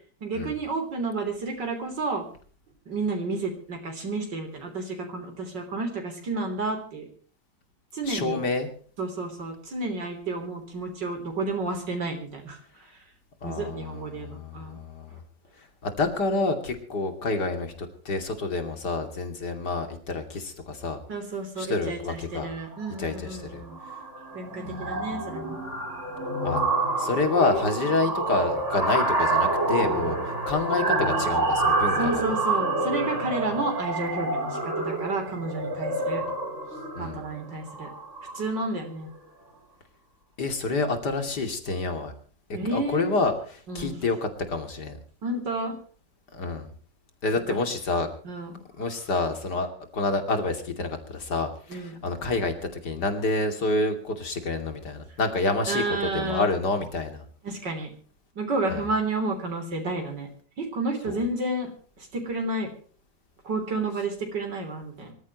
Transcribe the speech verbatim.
逆にオープンの場でするからこそ、みんなに見せ、なんか示してみたいな、私がこの、私はこの人が好きなんだっていう、常に、証明そうそうそう、常に相手を思う気持ちをどこでも忘れないみたいな。むずっ、日本語で言うの。ああ、だから結構海外の人って外でもさ、全然まあ言ったらキスとかさ、そうそうそう、しとイチャるイチわャけしてる。か。うんイチャイチャしてる。文化的だね、それも。あ、それは恥じらいとかがないとかじゃなくて、もう考え方が違うんだ、その文そう化の。そうそう。それが彼らの愛情表現の仕方だから、彼女に対する、うパートナん。ーに対する。普通なんだよね。え、それ新しい視点やわ。え、あ、これえはー、う聞いん。てよかったかもしれん。ほんとうん。え、だってもしさ、うん。もしさ、その、あこのアドアドバイス聞いてなかったらさ、うん。あの海外行った時になんでそういうことしてくれんのみたいな。なんかやましいことでもああるのみたいな。ー、確かに。向こうが不うん。満に思う可能性大だね。え、この人そ全然してくれない。公共の場でしてくれないわ、みたいな。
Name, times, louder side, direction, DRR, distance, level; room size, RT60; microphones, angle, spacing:
voice 1, 0.2-2.2 2.9-7.1 7.9-8.4 9.0-12.8 13.4-14.8 21.1-23.8 24.3-25.6 32.0-36.2 37.0-37.9 38.3-39.1 42.5-43.2 43.7-43.9 45.2-45.8 47.5-47.6 48.2-48.5 51.7-51.9 55.7-56.4 57.4-57.9 58.4-60.3 60.6-61.7 62.0-62.7 63.4-65.1, right 2 dB, 75° right, 3 dB, 4.2 m, -31 dB
voice 2, 8.1-8.7 13.4-15.1 15.8-21.0 21.6-22.5 23.0-23.6 24.6-25.1 26.4-26.6 27.0-32.1 37.0-37.2 40.4-42.1 42.5-45.0 46.3-46.7 47.2-48.1 48.8-52.5 52.8-57.2 58.7-58.9 61.1-61.2, left 3 dB, 65° left, 6 dB, 3.3 m, -28 dB
sound 1, 22.6-22.9 23.2-23.5 23.7-38.6, right 2 dB, 40° right, 4.7 m, -27 dB
25.0 x 15.0 x 3.1 m, 0.44 s
omnidirectional pair, 1.9 m